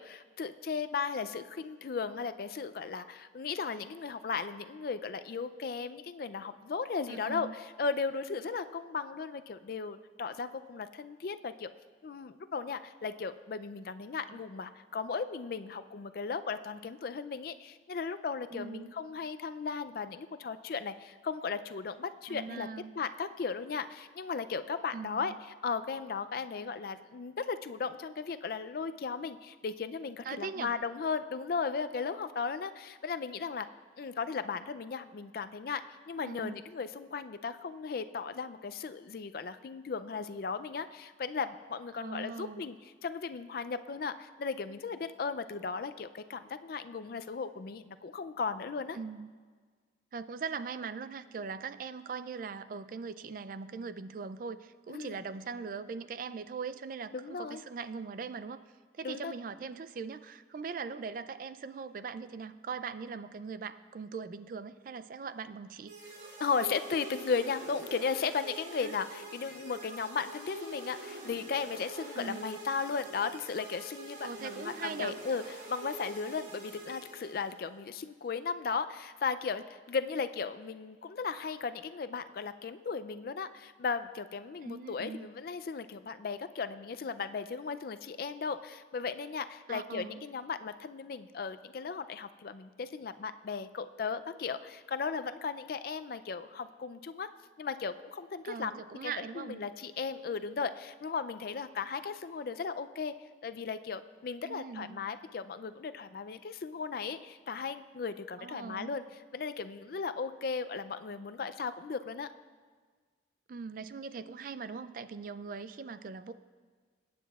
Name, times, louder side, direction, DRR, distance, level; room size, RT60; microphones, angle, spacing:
voice 1, 0.0-11.7 12.0-22.7 22.9-25.3 25.6-33.7 34.0-35.8 36.1-42.8 43.0-49.0 54.9-55.2 57.1-57.6 59.0-59.3 66.4-75.4 75.7-97.3 97.6-103.1 103.4-109.0 109.3-112.3, left 5 dB, 55° left, 11 dB, 0.4 m, -36 dB
voice 2, 7.1-7.6 14.3-14.4 18.5-18.9 22.3-22.9 24.9-25.4 30.2-30.7 36.2-36.6 41.9-42.7 48.9-49.3 50.1-58.6 58.9-66.0 68.8-68.9 72.1-72.4 74.2-75.2 84.6-85.3 89.7-90.2 98.4-99.6 104.4-105.0 108.4-108.9 113.5-116.3, right 5 dB, 45° right, 13 dB, 0.3 m, -41 dB
sound 1, 65.9-77.7, right 1 dB, 85° right, 2.4 m, -46 dB
22.0 x 9.4 x 2.4 m, 1.6 s
head